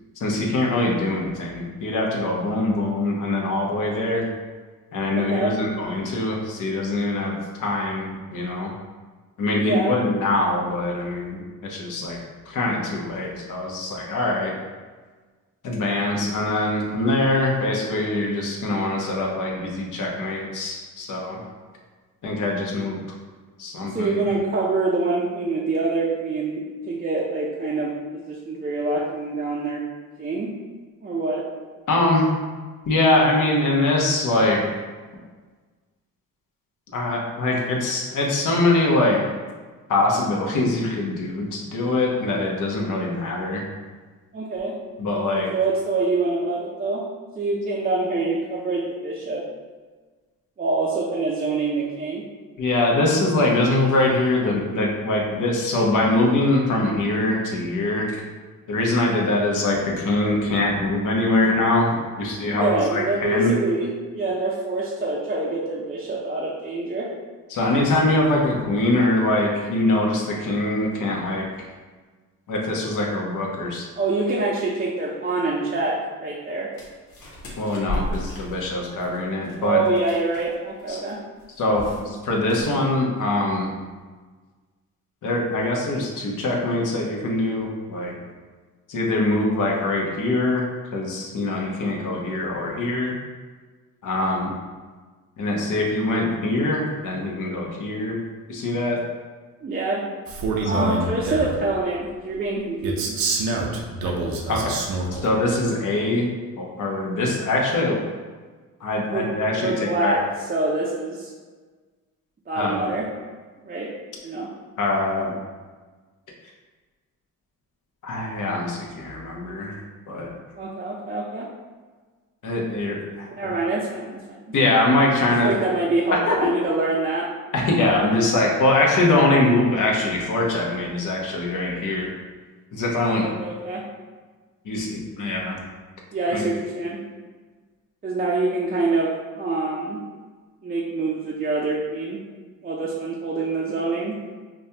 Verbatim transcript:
since he can't really do anything, you'd have to go boom, boom, and then all the way there. And I know he Yeah. wasn't going to, because he doesn't even have time, you know? I mean, he Yeah. would now, but I mean, it's just like kind of too late. So I was just like, all right, advance. And then from there, basically, you're just going to want to set up like easy checkmates. So I think I just moved something. So you're going to cover the one queen with the other queen to get like kind of positions where you're locking down their king, or what? Um, yeah, I mean, in this, like, uh, like it's it's so many like possibilities you could do to do it that it doesn't really matter. Okay. But like, so what's the way you went about it though? So you came down here, you covered the bishop, while also kind of zoning the king. Yeah, this is like this move right here, the, the like this. So by moving from here to here, the reason I did that is like the king can't move anywhere now. You see how yeah, it's like pinned? Yeah, and they're forced to try to get their bishop out of danger. So anytime you have like a queen or like you notice the king can't like, like this was like a rook or something. Oh, you can actually take their pawn and check right there. Well, no, because the bishop's covering it. But oh yeah, you're right. Okay, okay. So for this one, um, there I guess there's two checkmates that you can do. Like it's either move like right here, because you know you can't go here or here. Um, and then say if you went here, then you can go here. You see that? Yeah. Forty-nine. Um, sort of tell me, you're being confused. Its snout doubles as okay. a snorkel. So this is A, or this actually, I'd, I'd actually take black. That. So this is. Bottom um, there, right? No. Uh, I honestly can't remember, but. Okay, okay, okay. It, it, Never mind, it's fine, it's fine. Yeah, I'm like trying to. That might be helpful. I need to learn that. Yeah, I'm just like, well, actually, the only move actually for checkmate is actually right here. Because if I went. Okay. You see, yeah. Yeah, I see what you're saying. Because now you can kind of um make moves with your other queen. While this one's holding the zoning.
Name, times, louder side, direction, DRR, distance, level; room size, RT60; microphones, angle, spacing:
voice 1, 0.2-4.2 4.9-8.7 9.4-12.2 12.5-14.5 15.6-21.4 22.2-23.0 23.6-24.3 31.9-32.3 32.9-34.6 36.9-39.2 39.9-43.6 45.0-45.5 52.6-58.2 58.7-63.6 67.5-71.5 72.5-73.9 77.6-79.8 80.9-81.0 81.6-83.8 85.2-88.1 88.9-93.1 94.0-94.6 95.4-98.2 98.5-99.0 100.6-101.0 104.5-104.8 105.1-106.3 106.6-108.0 108.8-110.1 112.5-112.8 114.8-115.4 118.0-119.8 120.1-120.3 122.4-123.5 124.5-125.5 126.1-126.5 127.5-132.1 132.7-133.3 134.6-135.6 136.3-136.5, left 2 dB, 65° left, -1 dB, 1.0 m, -23 dB
voice 2, 5.1-5.5 9.6-10.0 23.8-29.8 30.2-30.5 31.0-31.4 44.3-44.7 45.3-47.0 47.4-49.4 50.6-52.2 62.5-67.1 74.0-76.7 79.6-81.2 99.6-100.0 100.6-103.2 109.1-109.3 109.6-111.3 112.5-113.1 113.6-113.9 114.2-114.5 120.6-121.4 123.3-124.8 125.2-127.3 133.2-133.8 136.1-137.0 138.0-140.0 140.6-142.2 142.6-144.2, right 3 dB, 25° right, -4 dB, 0.5 m, -25 dB
sound 1, 76.7-80.5 80.8-81.1 81.4-82.1 82.4-82.6, left 1 dB, 90° left, 1.1 m, -33 dB
Male speech man speaking, 100.3-101.6 102.8-105.3, right 3 dB, 85° right, 0.6 m, -26 dB
5.1 x 2.3 x 2.8 m, 1.4 s
cardioid pair, 90°, 34 cm